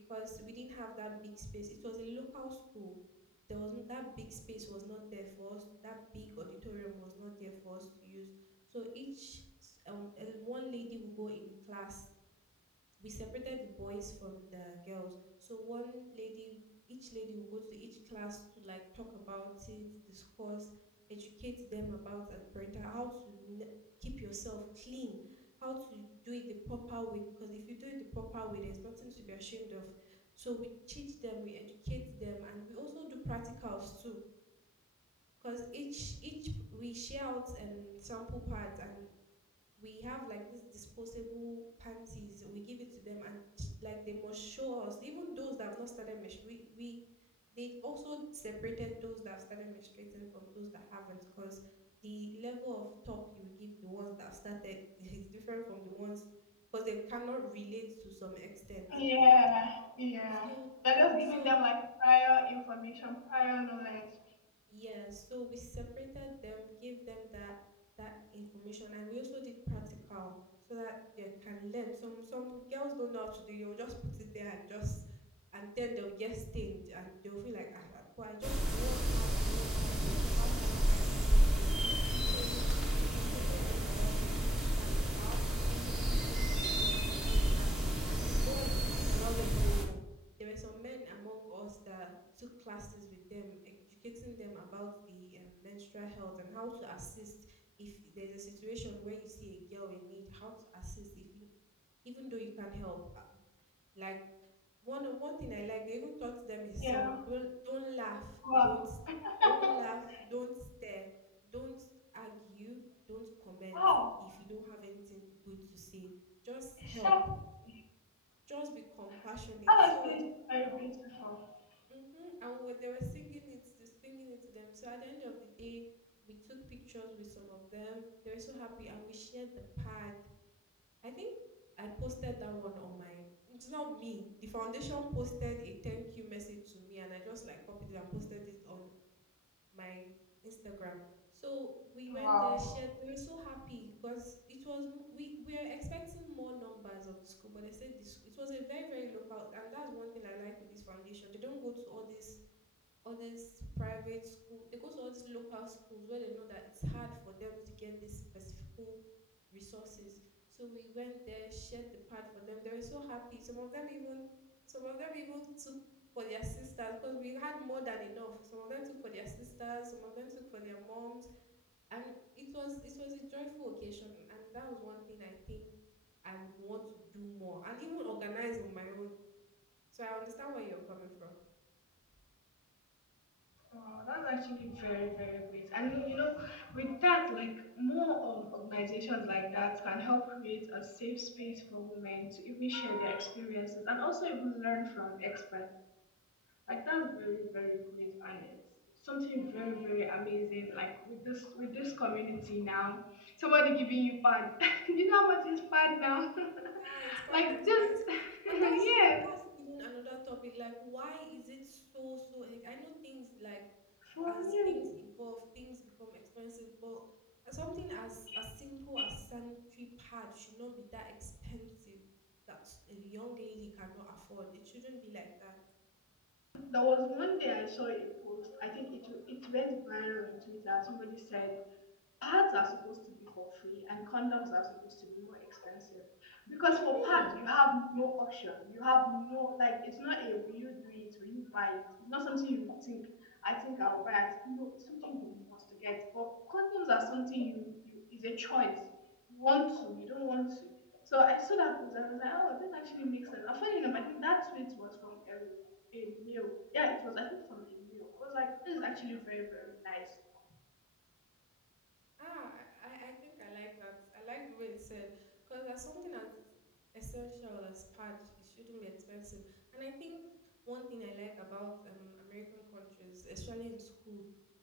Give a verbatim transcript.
because we didn't have that big space. It was a local school. There wasn't that big space was not there for us. That big auditorium was not there for us to use. So each um uh, one lady will go in class. We separated the boys from the girls. So one lady, each lady will go to each class to like talk about it, discuss, educate them about and parental how to n- keep yourself clean, how to do it the proper way. Because if you do it the proper way, there's nothing to be ashamed of. So we teach them, we educate them, and we also do practicals too. Because each each we share out um, sample pads, and we have like this disposable panties. We give it to them, and like they must show us. Even those that have not started menstru- we we they also separated those that have started menstruating from those that haven't, because the level of talk you give the ones that have started is different from the ones, because they cannot relate to some extent. Yeah, yeah. So They're just giving them like so prior information, prior knowledge. yes, so we separated them, gave them that that information, and we also did practical so that they can learn. Some some girls don't know how to do it. They'll just put it there and just and then they'll get stained and they'll feel like, ah, ah, but I just I want how I want how I want how can I help you? So we we educated them about um how to keep clean things, and the boys is knowledgeable. There were some men among us that took classes with them, educating them about the um, menstrual health and how to assist if there's a situation where you see a girl in need, how to assist if you, even though you can't help. uh, Like one of one thing I like, they even taught them is some Yeah. don't don't laugh, don't Wow. don't laugh, don't stare, don't argue, don't comment if you Oh, don't have anything good to say. Just help. sharp. Just be compassionate. Honestly, it's So very beautiful. mm-hmm. And when they were singing it, to singing it to them. So at the end of the day, we took pictures with some of them. They were so happy, and we shared the pad. I think I posted that one on my. It's not me. The foundation posted a thank you message to me, and I just like copied it and posted it on my Instagram. So we went there, shared. Wow. They were so happy because it was we we were expecting more numbers of the school, but they said this it was a very very local, and that's one thing I like with this foundation. They don't go to all these all these private school. They go to all these local schools where they know that it's hard for them to get these specific resources. So we went there, shared the pad for them. They were so happy. Some of them even some of them even took for their sisters because we had more than enough. Some of them took for their sisters, some of them took for their moms. And it was it was a joyful occasion, and that was one thing I think I would want to do more and even organize on my own. So I understand where you're coming from. Wow, that's actually very, very great. And you know, with that, like more um, organizations like that can help create a safe space for women to even share their experiences and also even learn from experts. Like that's very, very great, and it's something very, very amazing. Like with this, with this community now, somebody giving you pad. You know how much is pad now? Yeah, it's quite Like just expensive. And that's yes, that's even another topic. Like, why is it so so? Like, I know things like for as things you. evolve, things become expensive, but something as as simple as sanitary pad should not be that expensive that a young lady cannot afford. It shouldn't be like that. There was one day I saw a post. I think it it went viral on Twitter. Somebody said pads are supposed to be for free and condoms are supposed to be more expensive. Because for pads you have no option. You have no like it's not a will you do it, will you buy it? It's not something you think I think I'll buy it. No, it's something you must get. But condoms are something you you is a choice. You want to, you don't want to. So I saw that post and I was like, oh, this actually makes sense. And funny enough, I think that tweet was from a, a male. Yeah, it was I think from a male. I was like, this is actually very, very nice. Ah, I, I think I like that. I like the way it said because there's something as essential as pad. It shouldn't be expensive. And I think one thing I like about um, American countries, especially in school,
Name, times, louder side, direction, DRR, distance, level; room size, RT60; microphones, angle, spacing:
voice 1, 0.1-2.9 3.5-8.3 8.7-12.0 13.0-15.1 15.5-16.6 16.9-20.7 21.1-23.7 24.0-34.2 35.4-39.1 39.8-47.0 47.5-51.7 52.0-56.2 56.7-58.9 60.4-60.7 61.3-61.5 63.5-63.6 64.7-67.5 68.0-69.8 70.1-70.3 70.7-75.2 75.5-81.7 82.0-87.7 88.1-90.0 90.4-93.6 94.0-101.5 102.0-103.2 103.9-104.2 104.8-108.8 109.4-111.1 111.5-111.8 112.1-112.8 113.1-113.8 114.5-116.1 116.4-117.3 118.5-120.1 121.9-125.8 126.2-130.2 131.0-131.4 131.8-138.9 139.7-140.1 140.4-141.0 141.3-152.4 153.0-159.0 159.5-160.2 160.6-164.2 164.7-165.7 166.1-171.4 171.9-175.7 176.2-179.1 179.9-181.3 206.8-208.0 208.5-208.9 209.2-213.6 214.3-217.0 217.4-222.0 222.5-225.5 236.7-237.3 262.2-266.3 266.9-270.2 270.7-274.2, right 1 dB, 30° right, 3 dB, 1.5 m, -46 dB
voice 2, 58.9-60.5 60.8-61.7 62.0-64.0 106.8-107.1 108.4-108.8 109.2-109.9 113.7-114.1 117.0-117.2 119.7-120.2 120.5-121.4 142.1-142.6 183.7-187.5 187.8-195.7 196.7-198.6 199.0-209.2 214.2-214.9 219.0-219.1 226.7-229.2 229.4-231.5 232.2-233.0 233.4-234.6 235.1-243.0 243.4-248.8 249.3-250.7 251.1-255.6 255.9-260.0, left 3 dB, 85° left, 4 dB, 1.5 m, -33 dB
sound 1, 78.4-89.9, equal, 5° right, 1.8 m, -31 dB
11.5 x 6.2 x 2.9 m, 0.94 s
head